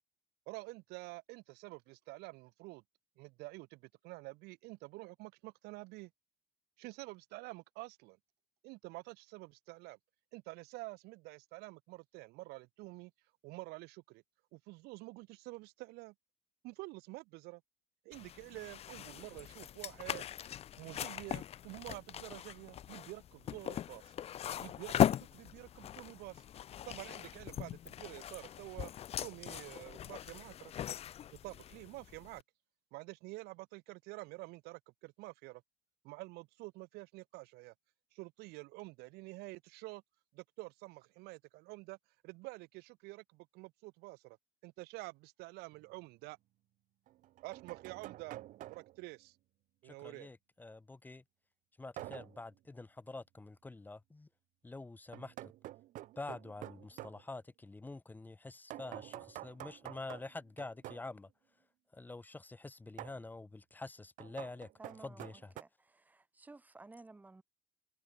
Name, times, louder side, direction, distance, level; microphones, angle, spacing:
voice 1, 0.5-2.8 3.2-6.1 6.8-8.2 8.6-10.0 10.3-13.1 13.4-14.2 14.5-16.1 16.6-17.6 18.0-20.2 20.8-24.1 24.6-26.4 26.9-28.9 29.2-30.7 31.3-32.4 32.9-35.6 36.0-37.7 38.1-40.0 40.3-42.0 42.2-44.4 44.6-46.4 47.4-48.4 48.7-49.4 49.8-50.3, right 23 dB, 65° right, 3.3 m, -48 dB
sound 1, 18.1-32.4, left 10 dB, 35° left, 1.3 m, -39 dB
Metal hit, 45.7-45.8 47.1-49.1 52.0-52.4 55.1-57.2 58.7-61.1 63.0-63.2 64.2-65.6, right 15 dB, 50° right, 1.0 m, -48 dB
voice 2, 49.8-51.2 51.8-54.3 54.6-55.5 56.2-61.3 61.9-64.7 65.0-65.5, left 2 dB, 10° left, 2.5 m, -47 dB
voice 3, 64.8-65.3 65.6-65.7 65.9-67.4, right 3 dB, 10° right, 2.6 m, -54 dB
cardioid pair, 145°, 17 cm